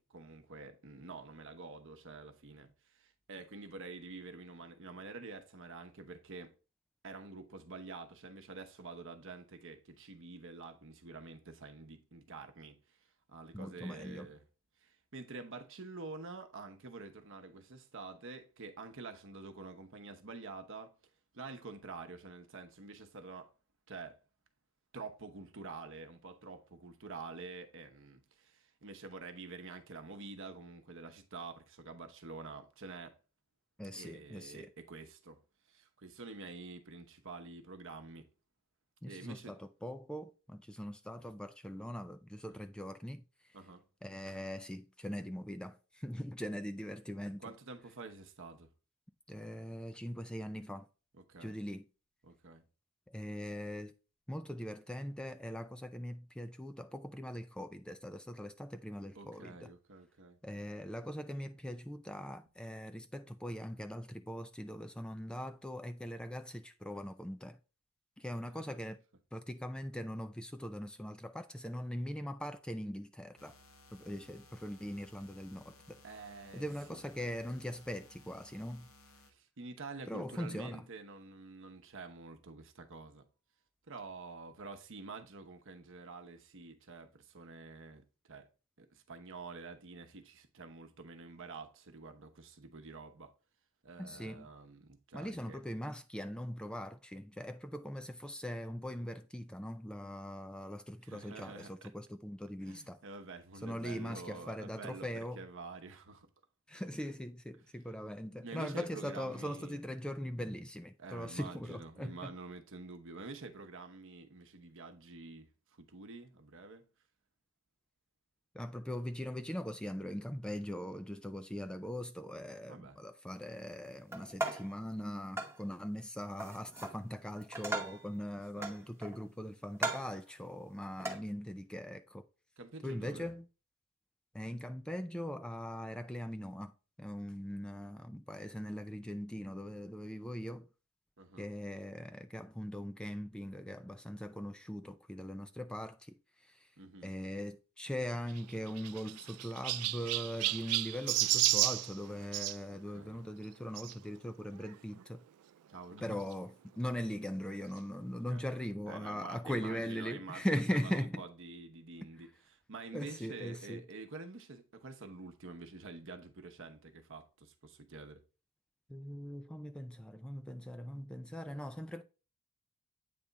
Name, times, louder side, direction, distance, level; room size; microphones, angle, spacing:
voice 1, 0.0-6.5 7.0-12.8 13.3-14.4 14.8-20.9 21.3-23.5 23.9-24.2 24.9-33.1 34.0-35.4 35.7-38.3 39.1-39.6 43.5-43.8 47.4-48.7 51.2-51.6 52.2-52.6 59.1-60.4 68.5-68.8 76.0-77.0 79.3-83.2 83.9-88.5 88.8-93.3 93.8-95.6 101.1-101.9 102.6-106.3 108.4-109.8 111.0-115.5 115.8-116.8 122.7-123.0 128.6-128.7 132.6-133.3 141.2-141.5 146.8-147.1 152.9-153.2 155.7-156.2 158.3-158.5 158.9-162.3 162.7-168.2, right 3 dB, 60° right, 0.9 m, -48 dB
voice 2, 13.5-14.3 33.8-34.7 39.0-43.2 44.0-47.4 49.3-50.9 51.4-51.9 53.1-53.9 54.3-59.7 60.4-67.6 68.2-69.0 69.3-73.5 73.9-76.0 76.5-78.9 80.1-80.8 94.0-94.5 95.1-103.0 103.6-105.4 106.7-112.3 118.5-132.2 132.8-133.5 134.3-136.7 137.0-140.7 141.4-146.7 147.0-155.2 156.0-161.3 162.9-163.8 168.9-172.0, equal, 5° left, 0.3 m, -41 dB
sound 1, 73.4-79.3, left 2 dB, 70° left, 1.0 m, -60 dB
sound 2, 124.1-124.8 125.4-125.6 126.4-127.0 127.4-128.1 128.6-129.3 129.7-130.2 131.0-131.2, right 2 dB, 10° right, 0.9 m, -38 dB
Chirp tweet, 148.3-152.6 153.7-153.9 154.6-154.7 154.9-155.0 156.3-156.4, right 17 dB, 85° right, 0.3 m, -32 dB
8.5 x 3.5 x 3.9 m
head